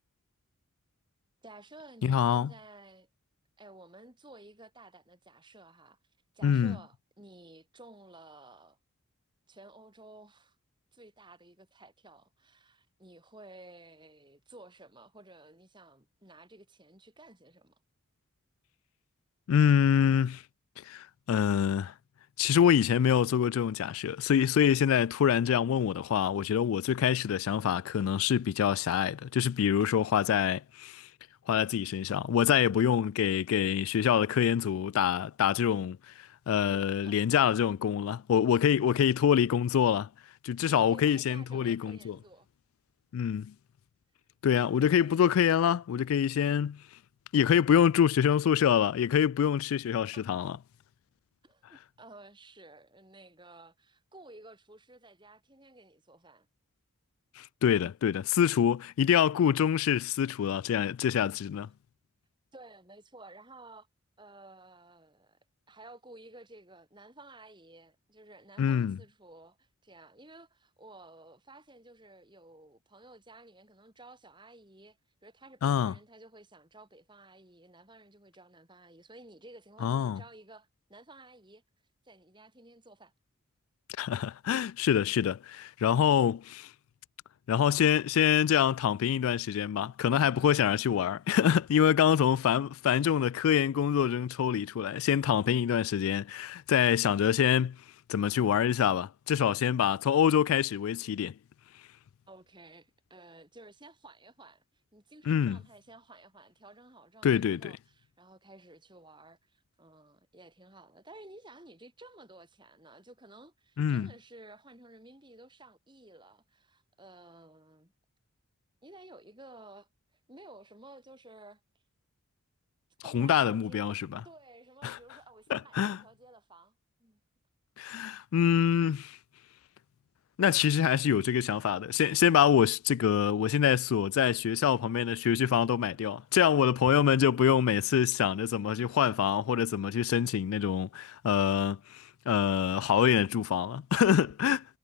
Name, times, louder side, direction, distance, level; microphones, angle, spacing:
voice 1, 1.4-3.1 3.6-6.0 6.3-8.8 9.5-10.6 10.9-17.8 36.7-37.2 40.7-42.5 44.5-45.2 50.1-50.3 51.4-56.5 62.5-63.9 64.2-65.4 65.7-81.6 82.0-83.1 102.3-117.9 118.8-119.9 120.3-121.6 123.0-126.7 127.0-127.2, right 2 dB, 20° right, 5.6 m, -54 dB
voice 2, 2.0-2.5 6.4-6.8 19.5-20.4 20.9-21.9 22.4-31.1 31.5-36.0 36.5-40.1 40.4-42.2 43.1-43.5 44.4-46.8 47.3-50.6 57.4-61.7 68.6-69.0 75.6-75.9 79.8-80.2 84.0-86.7 87.5-97.8 98.1-101.3 105.3-105.6 107.2-107.7 113.8-114.1 123.1-124.2 124.8-125.0 125.5-126.0 127.8-129.2 130.4-144.6, left 8 dB, 80° left, 0.3 m, -25 dB
head